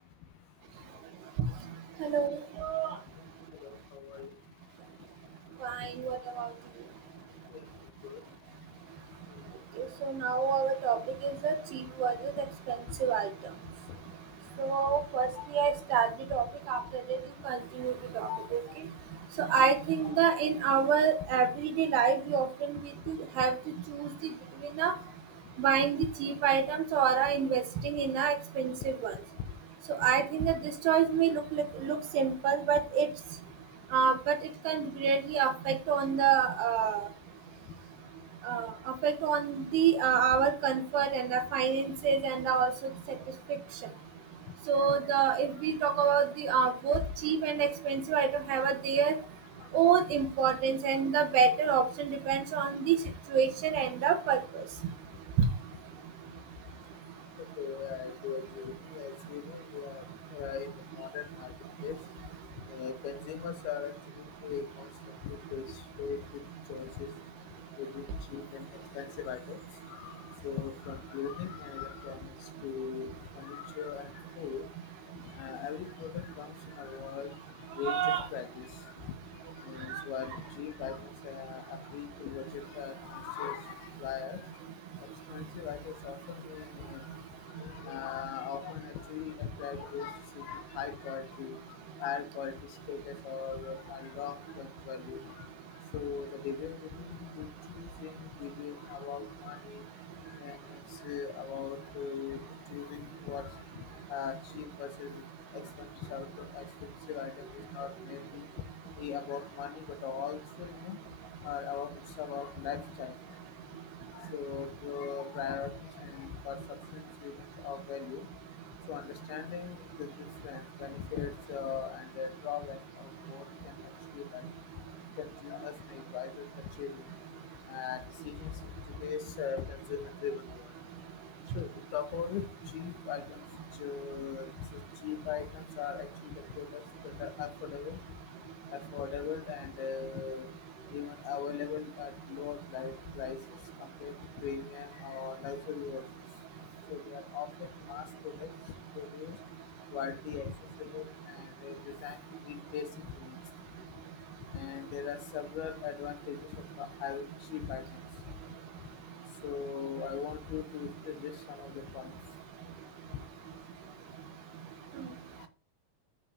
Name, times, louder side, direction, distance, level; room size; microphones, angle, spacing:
voice 1, 2.0-2.9 5.6-6.5 9.8-11.0 11.2-12.3 12.7-12.8 13.0-13.3 14.6-16.8 17.1-17.2 17.4-18.6 19.5-22.7 23.1-23.5 24.0-24.1 24.8-24.9 25.6-29.1 30.0-33.1 33.9-34.4 34.7-37.1 38.5-42.7 44.7-49.2 49.7-53.0 53.3-54.4 77.9-78.2 79.9-80.0 165.0-165.1, right 7 dB, 85° right, 3.1 m, -28 dB
voice 2, 3.6-4.3 8.0-8.2 15.4-15.5 16.7-16.8 18.3-18.5 19.6-19.7 20.0-20.2 46.9-47.0 57.6-60.0 60.3-60.7 61.0-61.5 61.8-62.0 62.7-63.9 64.4-64.9 65.2-65.7 66.0-66.2 66.7-67.1 67.8-68.0 68.3-68.7 69.0-69.6 69.9-70.1 70.4-72.2 72.6-74.0 74.4-74.6 75.4-76.5 76.8-77.3 77.8-78.0 78.3-78.7 79.7-81.0 81.2-83.8 84.0-84.4 85.3-86.2 86.5-87.0 87.6-91.6 92.0-92.5 92.9-95.2 95.9-96.8 97.4-97.5 98.0-98.1 98.4-99.8 100.4-100.6 101.0-102.4 102.7-103.5 104.1-105.2 105.5-105.6 106.1-106.6 107.1-107.3 107.8-108.4 109.0-111.0 111.5-111.9 112.2-113.1 114.2-115.7 116.0-116.6 116.9-117.3 117.6-118.2 118.9-120.1 120.4-122.8 123.3-123.4 124.2-124.4 125.2-126.3 126.8-127.0 127.7-128.0 128.3-128.4 129.0-130.4 131.6-132.5 132.7-133.4 133.8-134.5 135.0-136.1 136.6-136.8 137.2-138.0 138.9-140.5 140.9-143.4 144.0-144.1 144.4-146.0 146.9-147.5 147.9-148.3 149.0-149.4 149.9-150.5 150.8-151.1 151.6-151.8 152.0-152.2 152.5-152.9 153.2-153.4 154.5-156.4 156.8-157.2 157.5-157.8 159.4-162.1, left 8 dB, 80° left, 2.5 m, -39 dB
12.5 x 5.5 x 2.7 m
omnidirectional pair, 4.8 m